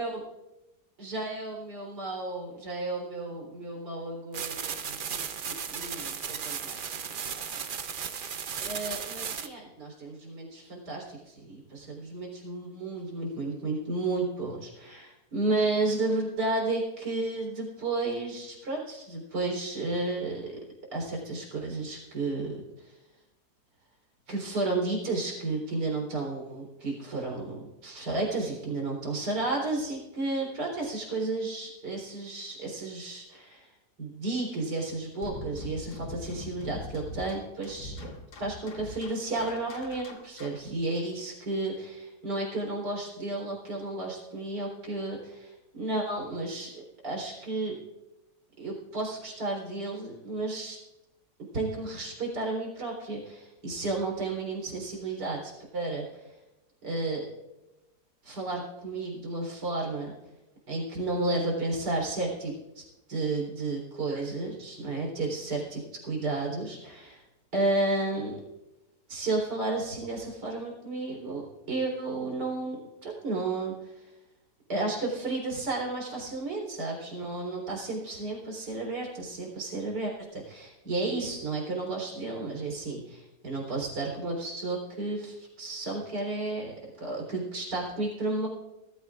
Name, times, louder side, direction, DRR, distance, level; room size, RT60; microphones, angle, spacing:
voice 1, 1.0-4.7 5.1-5.2 5.4-7.0 7.3-7.4 8.7-20.5 20.9-22.9 24.3-33.7 34.0-38.1 38.4-47.8 48.6-50.8 51.5-56.0 56.8-57.3 58.2-60.1 60.7-62.8 63.1-67.2 67.5-68.4 69.1-73.9 74.7-88.5, right 2 dB, 90° right, -1 dB, 4.4 m, -32 dB
sound 1, 4.3-9.5, right 7 dB, 60° right, 0.5 m, -35 dB
sound 2, 35.2-40.7, left 2 dB, 80° left, 1.9 m, -42 dB
20.5 x 13.5 x 2.5 m, 0.95 s
omnidirectional pair, 1.7 m